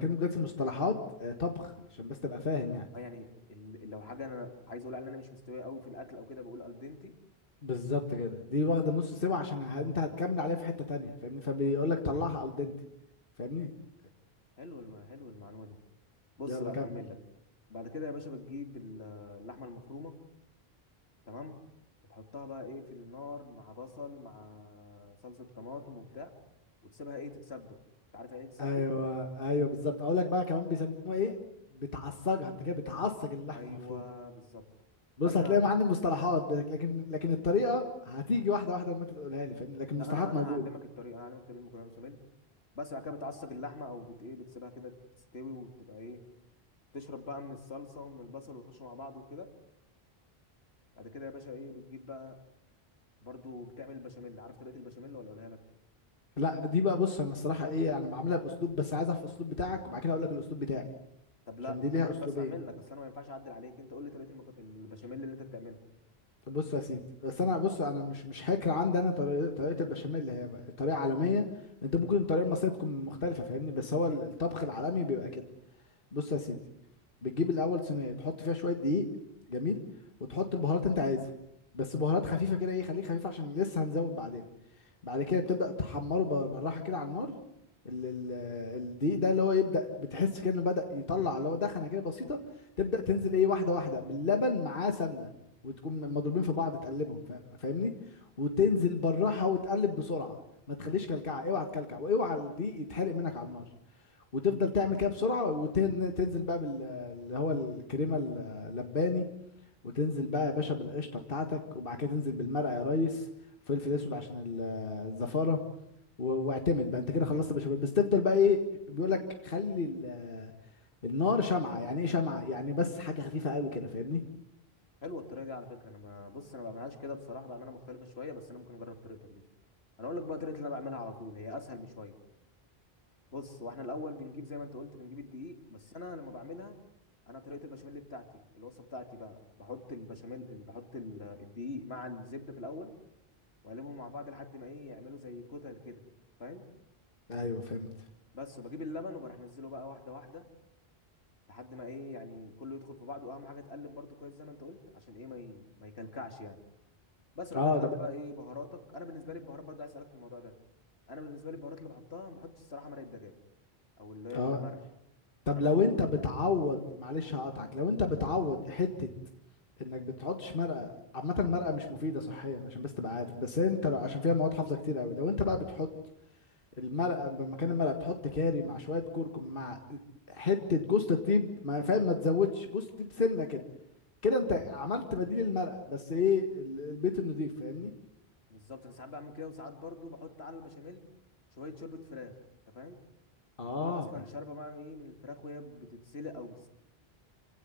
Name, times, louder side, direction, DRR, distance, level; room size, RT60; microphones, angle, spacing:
voice 1, 0.0-1.7 2.0-2.9 7.6-12.7 13.4-13.7 16.5-16.9 28.6-31.3 31.7-34.0 35.2-40.6 56.4-60.8 61.7-62.5 66.5-71.5 71.8-75.5 76.1-76.6 77.2-79.1 79.5-79.8 80.3-81.2 81.7-84.4 85.0-87.4 87.9-92.4 92.8-95.3 95.6-97.9 98.4-100.4 100.7-103.6 104.3-109.2 110.0-113.3 113.7-115.6 116.2-118.6 118.9-119.2 119.4-120.5 121.0-124.2 147.3-147.9 157.5-158.0 164.3-164.6 165.5-169.1 169.8-170.9 171.1-175.9 176.8-180.0 180.3-183.6 184.2-187.9 193.6-194.1, left 4 dB, 60° left, 5 dB, 2.0 m, -31 dB
voice 2, 2.9-7.1 14.6-15.8 16.4-17.2 17.7-20.1 21.3-21.6 22.1-26.3 26.8-27.8 28.1-28.8 33.5-34.6 35.2-35.6 40.0-42.2 42.7-44.9 45.3-46.2 46.9-49.5 51.0-52.4 53.2-55.6 61.5-65.8 125.0-129.4 130.0-132.1 133.3-136.8 137.3-142.9 143.6-146.0 146.4-146.6 148.3-150.5 151.5-156.6 157.3-160.5 161.1-163.3 164.0-164.8 165.5-165.9 188.5-191.0 191.5-192.3 192.7-193.0 193.8-196.7, left 3 dB, 85° left, 6 dB, 2.9 m, -43 dB
27.5 x 17.0 x 9.7 m, 0.79 s
omnidirectional pair, 1.0 m